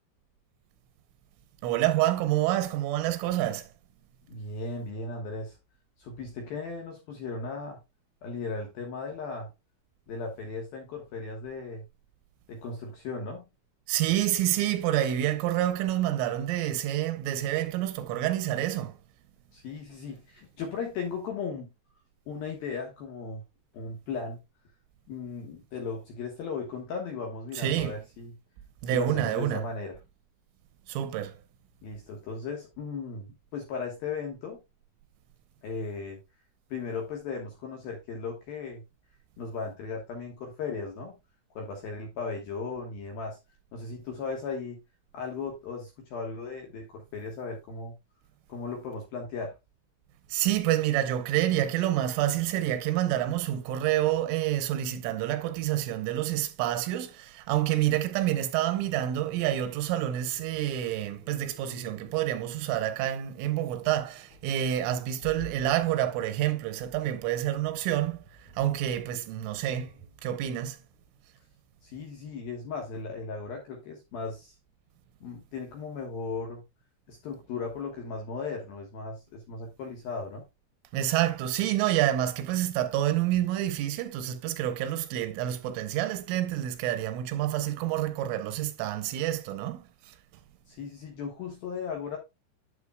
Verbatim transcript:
Hola Juan, ¿cómo vas? ¿Cómo van las cosas? Bien, bien, Andrés. ¿Supiste que nos pusieron a, a liderar el tema de la, de la feria esta en Corferias de, de construcción, ¿no? Sí, sí, sí, por ahí vi el correo que nos mandaron de ese, de ese evento, nos tocó organizar eso. Sí, sí, sí. Yo por ahí tengo como un- una idea, como un plan. Mm, te lo, si quieres te lo voy contando y vamos mirando a ver Sí, si, si de lo una, de hacemos de esa una. manera. Súper. Listo. Entonces, mm, pues para este evento, eh, primero pues debemos conocer qué es lo que nos va a entregar también Corferias, ¿no? Cuál va a ser el pabellón y demás. No sé si tú sabes ahí algo o has escuchado algo de, de Corferias, a ver cómo, cómo lo podemos plantear. Sí, pues mira, yo creería que lo más fácil sería que mandáramos un correo eh, solicitando la cotización de los espacios, aunque mira que también estaba mirando y hay otros salones eh, pues de exposición que podríamos usar acá en, en Bogotá. Eh, ¿has visto el, el Ágora, por ejemplo? Esa también puede ser una opción, aunque pues no sé, ¿qué opinas? Sí, sí, sí, es más, el, el Agora creo que es más, mm, tiene como mejor estructura por lo que es más moderno, es más, es más actualizado, ¿no? Exacto, sí, no, y además que pues está todo en un mismo edificio, entonces pues creo que a los clientes, a los potenciales clientes les quedaría mucho más fácil como recorrer los stands y esto, ¿no? Sí, sí, sí, yo justo de Agora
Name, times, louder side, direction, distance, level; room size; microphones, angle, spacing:
voice 1, 1.6-3.7 13.9-19.0 27.6-28.0 28.8-29.6 30.9-31.4 50.3-69.9 70.2-70.8 80.9-90.2, right 13 dB, 80° right, 3.2 m, -28 dB
voice 2, 4.3-5.6 6.0-7.8 8.2-9.5 10.1-11.8 12.5-13.4 19.5-21.7 22.3-23.4 23.7-24.4 25.1-28.3 28.9-30.0 31.8-34.6 35.6-36.2 36.7-38.8 39.4-41.2 41.5-43.4 43.7-44.8 45.1-48.0 48.5-49.5 71.8-74.5 75.2-76.6 77.1-80.4 90.7-92.2, left 4 dB, 70° left, 2.4 m, -36 dB
sound 1, 60.3-71.8 72.1-72.3, left 1 dB, 55° left, 4.1 m, -54 dB
9.7 x 7.9 x 2.2 m
omnidirectional pair, 5.8 m